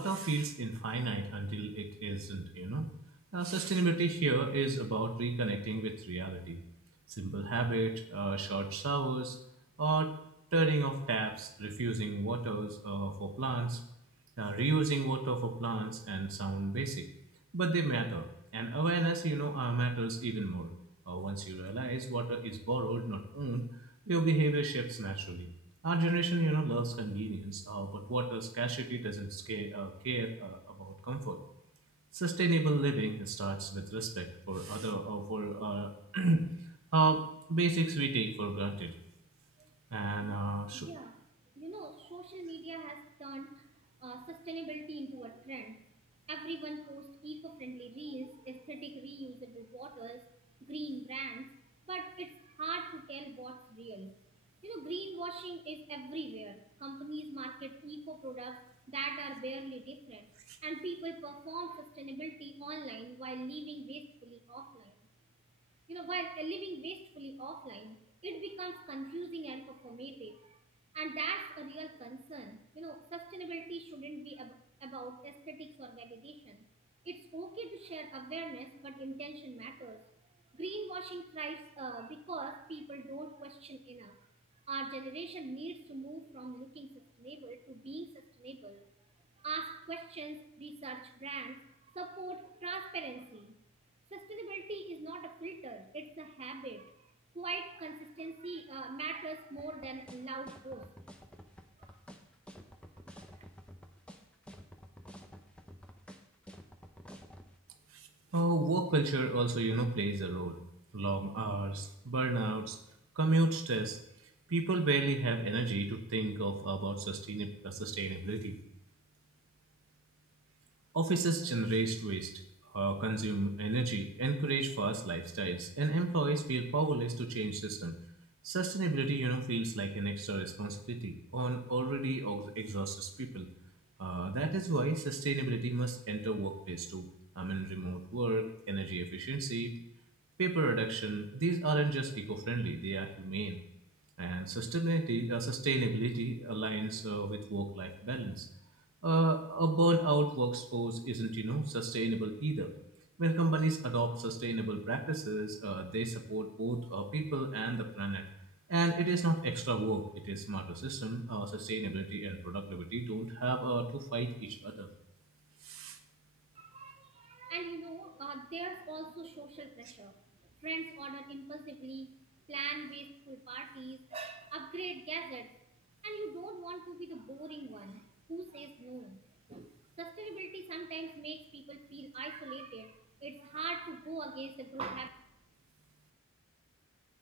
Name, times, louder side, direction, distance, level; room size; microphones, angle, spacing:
voice 1, 0.0-2.9 3.3-6.6 7.1-9.4 9.8-10.1 10.5-13.8 14.4-17.1 17.5-18.3 18.5-20.7 21.1-23.7 24.1-25.5 25.8-31.4 32.1-36.5 36.9-38.9 39.9-40.9 108.3-110.6 110.9-112.8 113.2-114.0 114.5-118.6 120.9-122.3 122.7-128.0 128.4-133.5 134.0-137.1 137.4-139.7 140.4-143.6 144.2-148.5 149.0-152.7 153.2-158.3 158.7-164.9 165.6-166.0, right 2 dB, 80° right, 1.0 m, -32 dB
voice 2, 40.9-41.2 41.6-43.7 44.0-45.9 46.3-50.3 50.6-51.6 51.9-54.1 54.6-60.3 60.6-64.9 65.9-70.6 70.9-76.7 77.0-80.1 80.5-84.2 84.7-88.8 89.4-93.6 94.1-97.1 97.3-100.9 101.8-102.0 103.1-103.5 166.5-170.2 170.6-172.1 172.5-175.5 176.0-179.2 179.5-185.1, right 3 dB, 30° right, 0.7 m, -43 dB
sound 1, 99.6-107.5, equal, 5° left, 0.8 m, -51 dB
14.0 x 8.6 x 3.7 m
head